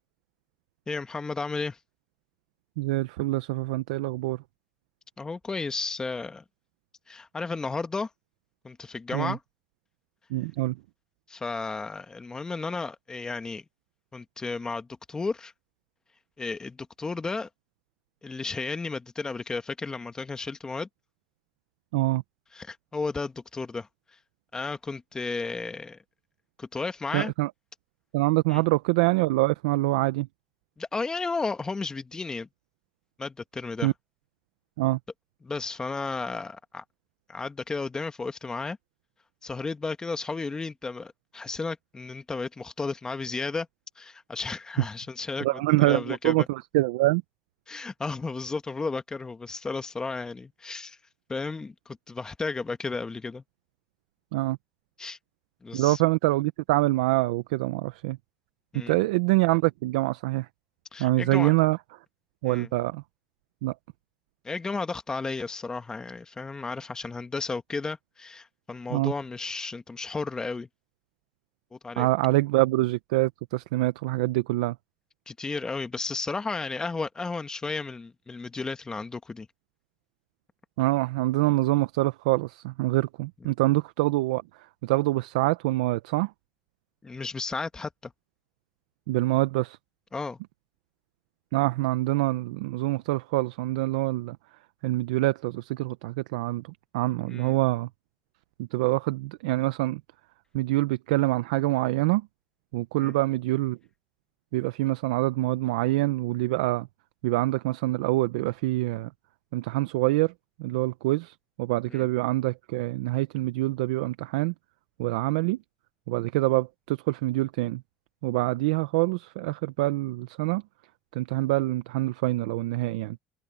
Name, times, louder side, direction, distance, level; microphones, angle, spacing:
voice 1, 0.9-1.8 5.2-6.4 7.1-8.1 8.6-9.4 11.3-13.6 14.1-15.5 16.4-17.5 18.2-20.9 22.5-24.2 24.5-26.0 26.6-27.3 28.5-28.6 30.8-32.5 33.2-33.9 35.4-36.8 37.3-38.8 39.4-43.7 44.0-46.5 47.7-51.0 51.3-53.4 55.0-55.2 55.6-56.0 58.7-59.0 60.9-61.5 62.4-62.7 64.4-70.7 71.7-72.1 75.3-79.5 87.0-88.1 90.1-90.4 97.3-97.6 103.0-103.1 111.9-112.1, left 4 dB, 20° left, 1.8 m, -33 dB
voice 2, 2.8-4.4 9.1-9.4 10.3-10.8 21.9-22.2 27.1-27.5 28.1-30.3 33.8-33.9 34.8-35.0 45.4-47.2 54.3-54.6 55.7-58.2 58.7-60.5 61.0-61.8 62.4-63.0 63.6-63.7 68.9-69.1 72.0-74.8 80.8-86.3 89.1-89.8 91.5-94.4 94.8-97.9 98.6-100.0 100.5-102.3 102.7-103.8 104.5-106.9 107.2-109.1 109.5-110.3 110.6-114.5 115.0-115.6 116.1-117.8 118.2-120.6 121.1-123.2, right 19 dB, 85° right, 0.7 m, -25 dB
supercardioid pair, 95°, 3 cm